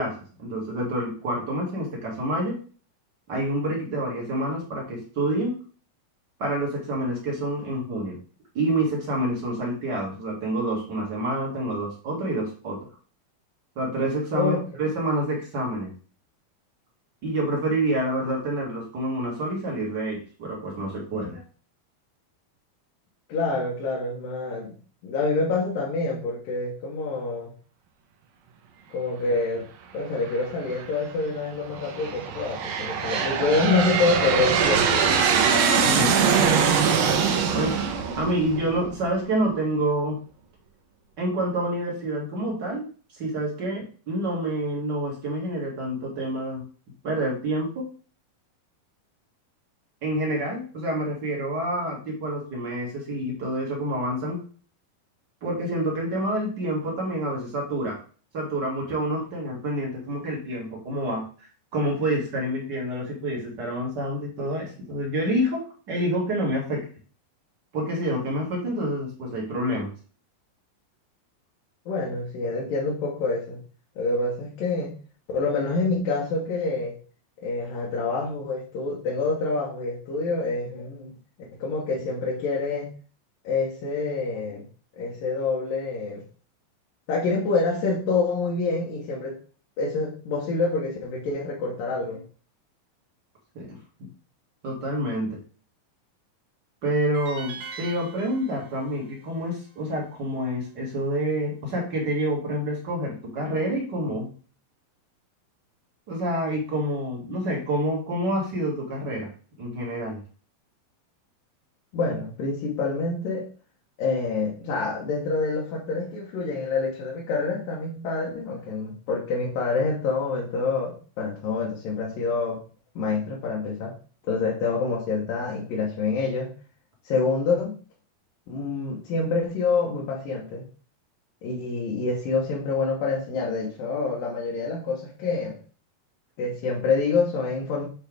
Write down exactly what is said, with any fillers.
Entonces, dentro del cuarto mes, en este caso mayo, hay un break de varias semanas para que estudien para los exámenes que son en junio. Y mis exámenes son salteados, o sea, tengo dos, una semana, tengo dos, otro y dos, otro. O sea, tres, exámenes, tres semanas de exámenes. Y yo preferiría, la verdad, tenerlos como en una sola y salir de ellos, pero pues no se puede. Claro, claro, más... a mí me pasa también, porque es como, como que, o sea, le quiero salir de todo eso de una vez lo más rápido que pueda, porque no se puede perder. A mí, yo no, sabes que no tengo, en cuanto a universidad como tal, sí, sabes que no me, no es que me genere tanto tema perder tiempo. En general, o sea, me refiero a tipo a los trimestres y todo eso, como avanzan, porque siento que el tema del tiempo también a veces satura, satura mucho a uno tener pendiente como que el tiempo, cómo va, cómo pudiese estar invirtiéndolo, si pudiese estar avanzando y todo eso. Entonces yo elijo, elijo que no me afecte, porque si dejo que me afecte, entonces después hay problemas. Bueno, sí, entiendo un poco eso. Lo que pasa es que, por lo menos en mi caso, que eh, a trabajo, estudio, tengo dos trabajos y estudio, es, es como que siempre quiere ese, ese doble, o sea, quieres poder hacer todo muy bien y siempre eso es posible porque siempre quieres recortar algo. Sí, totalmente. Pero te iba a preguntar también que cómo es, o sea, cómo es eso de, o sea, qué te llevó, por ejemplo, a escoger tu carrera y cómo, o sea, y cómo, no sé, cómo, cómo ha sido tu carrera en general. Bueno, principalmente, eh, o sea, dentro de los factores que influyen en la elección de mi carrera están mis padres, aunque, porque mis padres en todo momento, bueno, en todo momento siempre han sido maestros para empezar, entonces tengo como cierta inspiración en ellos. Segundo, mmm, siempre he sido muy paciente y, y he sido siempre bueno para enseñar. De hecho, la mayoría de las cosas que, que siempre digo son en forma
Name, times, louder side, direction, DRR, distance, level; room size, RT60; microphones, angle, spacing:
voice 1, 0.0-2.6 3.3-5.5 6.4-8.2 8.5-12.9 13.8-15.9 17.2-21.4 35.8-36.2 37.5-37.8 38.2-40.2 41.2-46.6 47.0-47.9 50.0-54.4 55.4-58.0 58.3-61.2 61.7-66.9 67.7-69.9 93.5-93.8 94.6-95.4 96.8-104.3 106.1-109.3 109.6-110.2, right 1 dB, 35° right, -2 dB, 2.2 m, -28 dB
voice 2, 23.3-24.7 25.0-27.5 28.9-29.7 29.9-35.1 71.9-73.6 74.0-74.9 75.3-77.0 77.4-81.1 81.6-82.9 83.4-84.6 85.0-86.2 87.1-89.4 89.8-92.2 111.9-113.4 114.0-122.6 123.0-123.9 124.3-126.5 127.0-127.8 128.5-130.6 131.4-135.6 136.4-137.8, left 3 dB, 70° left, -4 dB, 3.0 m, -27 dB
Aircraft, 30.3-30.8 31.6-39.1, right 6 dB, 85° right, 2.9 m, -23 dB
sound 1, 97.1-100.3, right 4 dB, 60° right, 3.5 m, -43 dB
8.2 x 4.5 x 3.5 m, 0.40 s
omnidirectional pair, 4.2 m